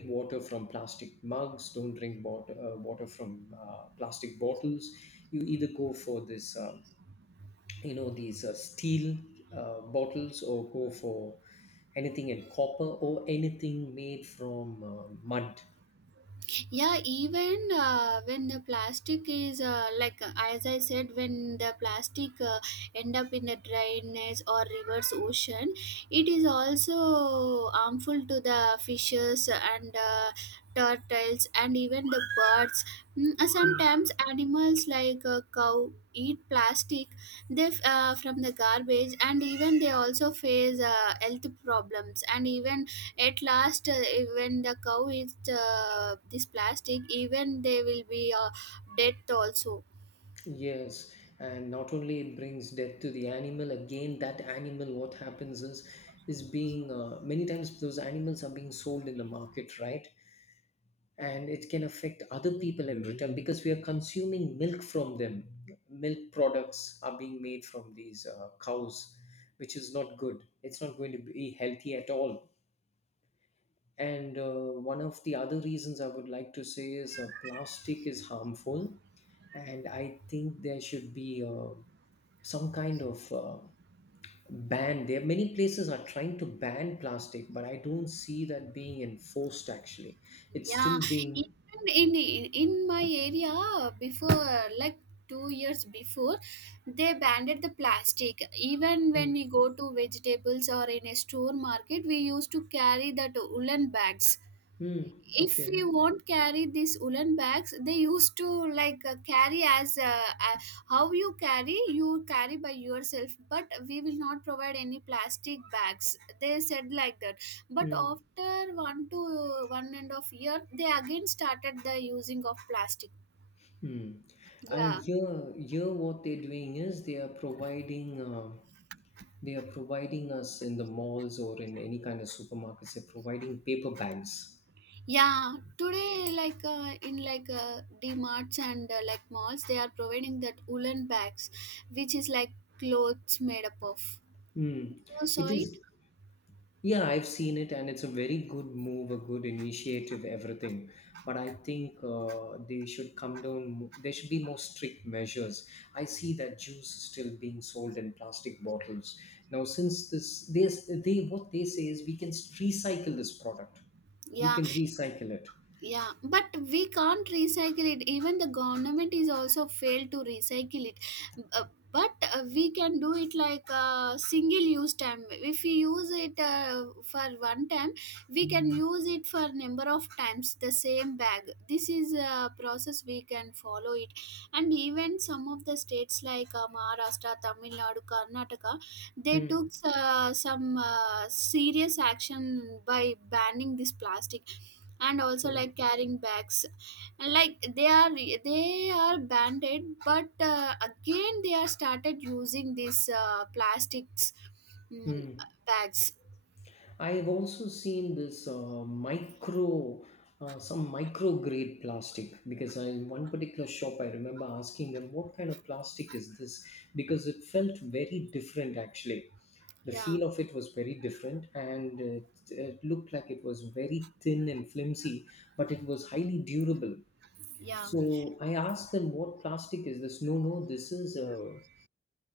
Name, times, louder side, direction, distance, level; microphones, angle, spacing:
voice 1, 0.0-6.8 7.7-11.6 11.9-15.7 33.6-33.8 50.4-60.4 61.2-72.5 74.0-79.0 79.5-81.8 82.4-83.7 84.2-91.5 99.1-99.3 104.8-105.9 117.8-118.1 123.8-128.6 129.4-134.6 144.5-145.8 146.8-163.7 164.4-165.5 189.3-189.6 195.4-195.7 205.0-205.4 206.7-219.3 219.8-227.0 227.8-231.7, left 2 dB, 35° left, 1.0 m, -36 dB
voice 2, 16.5-49.8 77.1-77.4 90.7-91.4 91.7-94.9 95.3-104.4 105.3-116.1 116.4-122.9 124.7-125.0 135.1-142.5 142.8-143.9 145.1-145.6 164.3-164.8 165.8-171.7 171.9-181.4 181.7-194.6 195.0-204.3 204.9-205.2 205.7-206.1 219.9-220.2 227.6-227.9, right 5 dB, 60° right, 0.8 m, -30 dB
head